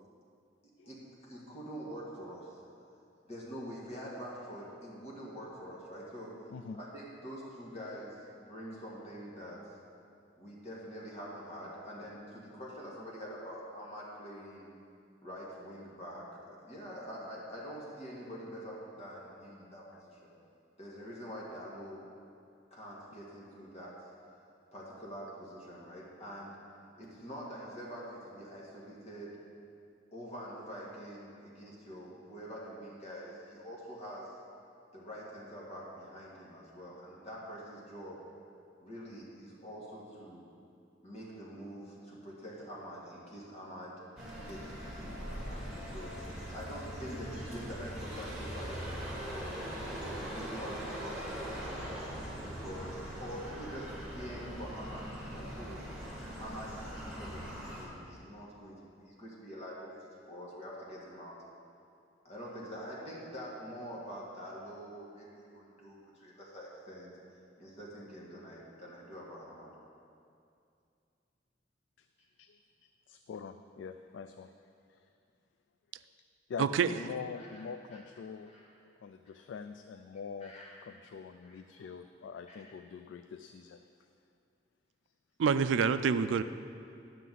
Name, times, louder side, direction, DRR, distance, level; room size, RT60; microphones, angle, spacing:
voice 1, 0.9-2.6 3.2-6.5 6.7-9.7 10.4-14.7 15.2-20.3 20.8-22.0 22.7-24.1 24.7-26.6 27.0-29.4 30.1-34.3 34.9-38.3 38.8-40.5 41.0-44.0 44.5-49.5 50.0-51.9 52.2-55.8 56.4-60.0 60.3-61.4 62.2-67.1 67.6-69.8 77.3-77.6 77.9-78.0 78.4-78.7 80.4-80.8 81.4-81.9 82.5-82.6, equal, 35° left, -5 dB, 1.7 m, -46 dB
sound 1, 44.2-57.9, equal, ahead, 1.5 m, -41 dB
voice 2, 73.1-74.5 76.5-78.5 79.0-80.5 80.8-83.8, left 6 dB, 75° left, 9 dB, 0.3 m, -44 dB
voice 3, 76.6-76.9 85.4-86.4, right 6 dB, 85° right, 12 dB, 0.3 m, -27 dB
10.0 x 4.0 x 7.5 m, 2.5 s
head